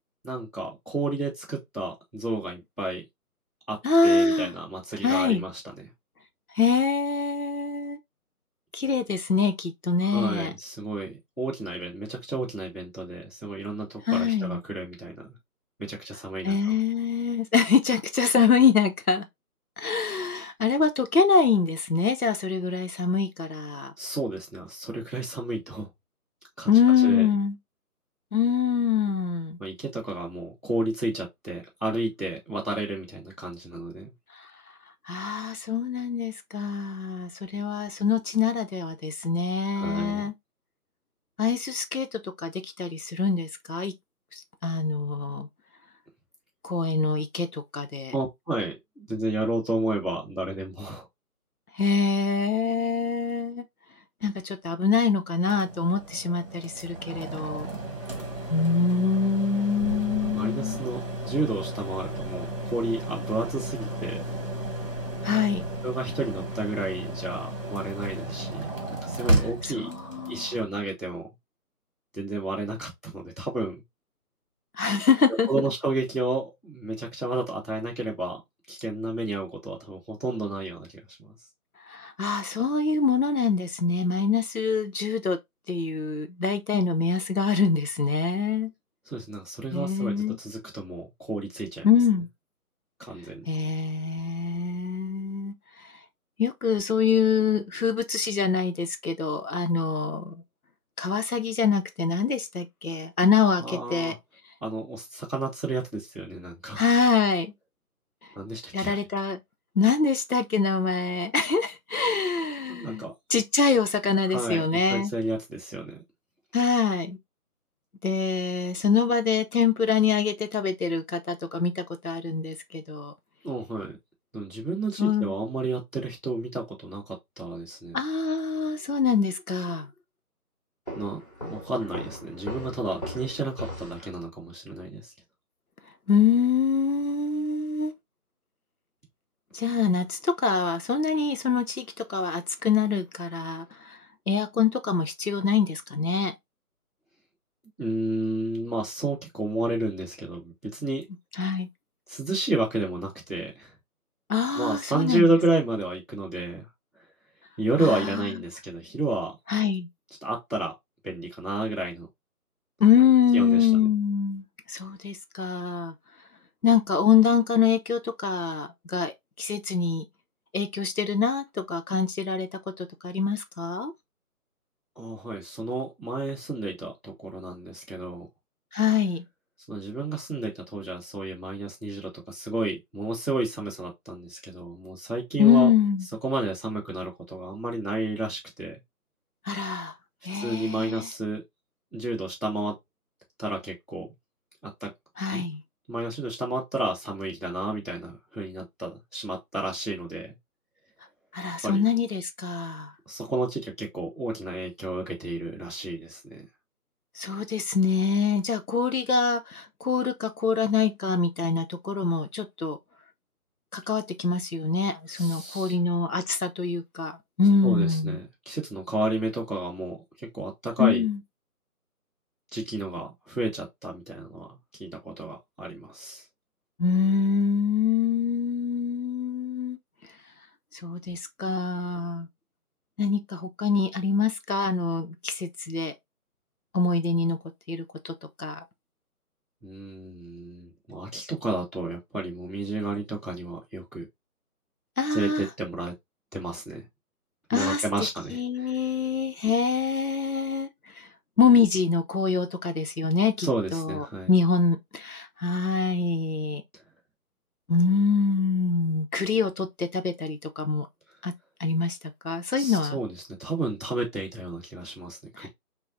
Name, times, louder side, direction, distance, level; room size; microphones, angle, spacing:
voice 1, 0.2-3.0 3.7-3.8 4.0-5.9 10.1-15.3 15.8-16.5 24.0-25.9 26.6-26.7 27.0-27.3 29.6-34.1 39.7-40.3 48.1-51.1 58.8-58.9 60.3-64.2 65.8-68.7 69.0-69.9 70.3-71.2 72.1-73.8 75.5-78.4 78.7-81.4 89.1-91.8 93.0-93.5 103.6-104.2 104.6-106.8 108.3-109.0 112.7-113.1 114.3-116.0 123.4-124.0 124.3-128.0 130.9-135.1 147.8-151.0 152.1-153.7 154.5-156.7 157.6-159.3 160.2-160.7 161.0-162.1 163.3-163.7 174.9-178.3 179.7-185.7 186.2-188.8 190.3-191.4 191.9-192.8 193.4-194.1 194.6-194.9 195.3-195.5 195.9-200.4 201.6-201.8 203.0-206.4 215.1-215.8 217.6-221.0 222.5-226.2 239.6-244.0 245.1-245.9 246.3-246.9 247.5-248.8 253.4-254.3 262.5-265.5, right 2 dB, 10° left, 1.3 m, -31 dB
voice 2, 3.8-4.5 5.0-5.4 6.5-8.0 8.7-10.5 14.1-14.6 16.4-19.3 19.8-23.9 26.7-27.6 28.3-29.6 35.1-40.3 41.4-43.9 44.3-45.5 46.6-48.1 51.8-53.6 54.2-57.7 58.5-60.8 65.2-65.7 69.7-70.5 74.8-75.5 81.9-85.4 85.7-88.7 89.7-90.4 91.8-92.3 93.5-95.5 96.4-100.4 101.0-104.2 106.7-107.5 108.7-109.4 109.8-113.0 113.3-115.1 116.5-117.2 118.0-123.1 125.0-125.3 127.9-129.9 136.1-137.9 139.5-144.0 144.3-146.3 151.4-151.7 154.3-155.3 157.8-158.3 159.5-159.9 162.8-165.9 166.6-169.1 169.4-170.0 170.5-173.9 178.7-179.2 185.4-186.1 189.5-189.9 190.2-191.1 195.2-195.6 201.3-202.9 207.2-212.8 213.7-217.1 217.4-218.2 220.8-221.2 226.8-229.8 230.7-232.3 233.0-235.9 236.7-237.4 237.7-238.6 245.0-245.5 247.5-247.8 248.3-250.7 251.0-251.1 251.4-256.6 257.7-260.9 261.2-261.3 261.6-262.0 262.2-263.0 265.4-265.5, left 6 dB, 70° left, 0.8 m, -25 dB
sound 1, 55.4-70.6, right 1 dB, 40° right, 1.1 m, -32 dB
Walk footsteps, 130.9-134.2, left 1 dB, 25° left, 1.4 m, -38 dB
5.5 x 2.3 x 2.6 m
figure-of-eight pair, 160°, 46 cm